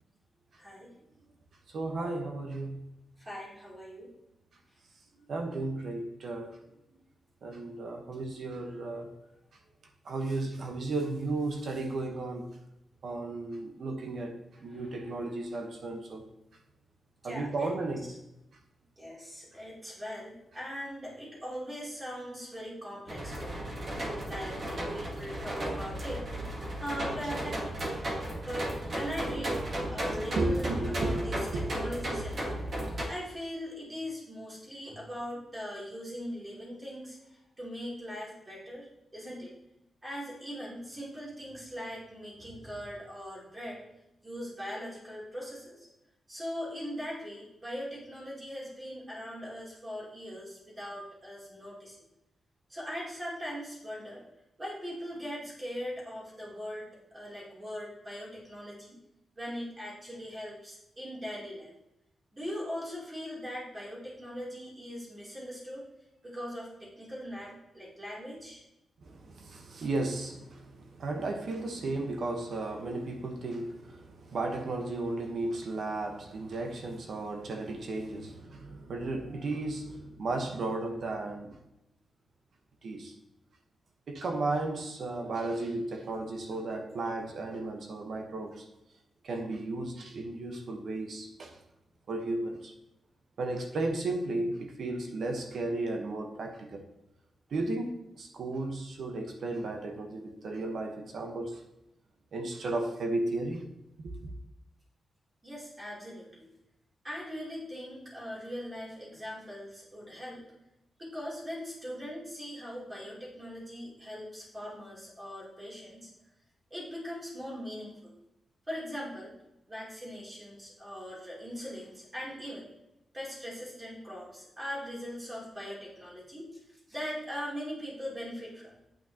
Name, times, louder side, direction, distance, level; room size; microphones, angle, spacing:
voice 1, 0.6-0.9 3.2-4.1 14.7-15.3 17.2-17.7 19.0-26.3 26.8-27.6 28.4-29.6 29.9-30.7 31.0-32.6 33.1-37.2 37.6-38.9 39.1-39.5 40.0-43.9 44.2-45.9 46.3-52.0 52.7-54.2 54.6-59.0 59.3-61.7 62.3-65.8 66.2-68.6 105.4-106.5 107.0-110.4 111.0-116.1 116.7-118.1 118.7-119.3 119.7-122.7 123.1-126.6 126.9-128.7, equal, 20° right, 3.3 m, -40 dB
voice 2, 1.7-2.9 5.3-6.6 7.4-9.1 10.0-12.5 13.0-16.3 17.2-18.1 24.3-24.4 30.4-31.2 31.5-31.6 69.0-81.6 82.8-83.1 84.1-88.7 89.2-91.6 92.1-92.7 93.4-96.8 97.5-101.6 102.3-103.7 104.0-104.3, right 2 dB, 60° right, 1.2 m, -34 dB
sound 1, 23.1-33.1, right 1 dB, 40° right, 1.9 m, -35 dB
9.2 x 8.9 x 3.0 m
wide cardioid pair, 130°, 0 cm